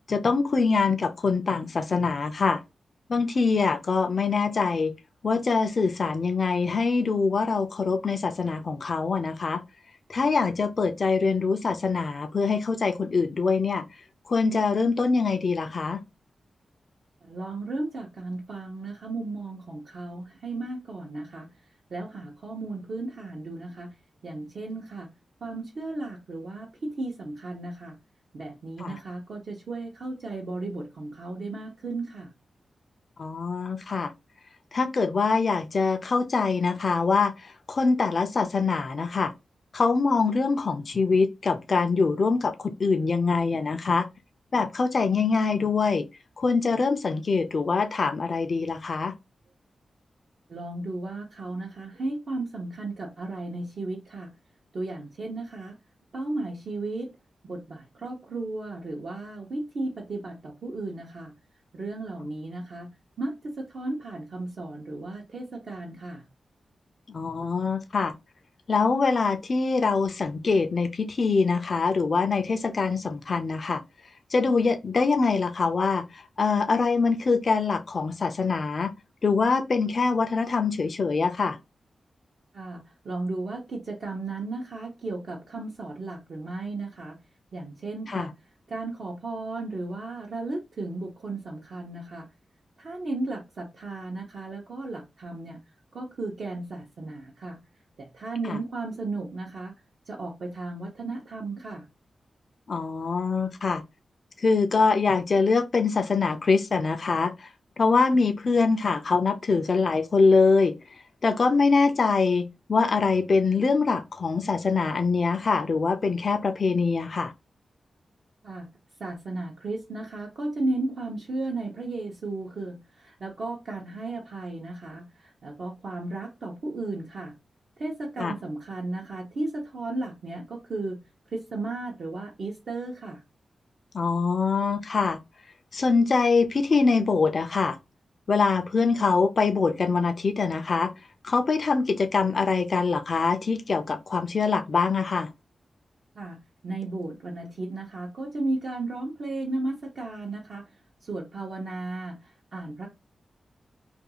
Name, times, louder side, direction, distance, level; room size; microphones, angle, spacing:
voice 1, 0.1-2.6 3.1-4.9 5.2-9.6 10.1-13.8 14.3-16.0 28.8-29.0 33.2-34.1 34.7-39.3 39.7-44.1 44.5-46.1 46.4-49.1 67.1-68.1 68.7-73.8 74.3-78.9 79.2-81.6 88.1-88.3 98.5-98.6 102.7-103.8 104.4-107.5 107.8-110.7 111.2-117.3 128.2-128.3 133.9-135.2 135.7-137.8 138.3-140.9 141.2-145.3, left 4 dB, 50° left, 0.4 m, -24 dB
voice 2, 17.2-21.5 21.9-23.9 24.2-25.1 25.4-28.0 28.3-32.3 50.5-54.3 54.7-55.8 56.1-57.1 57.4-61.3 61.7-62.9 63.2-66.2 82.5-87.2 87.5-88.3 88.7-92.3 92.8-95.6 95.9-97.6 98.0-99.7 100.1-101.8 118.4-118.7 119.0-127.3 127.8-131.0 131.3-133.2 146.1-146.4 146.6-150.7 151.0-152.9, right 2 dB, 65° right, 0.7 m, -34 dB
2.5 x 2.3 x 2.8 m
wide cardioid pair, 95°, 0 cm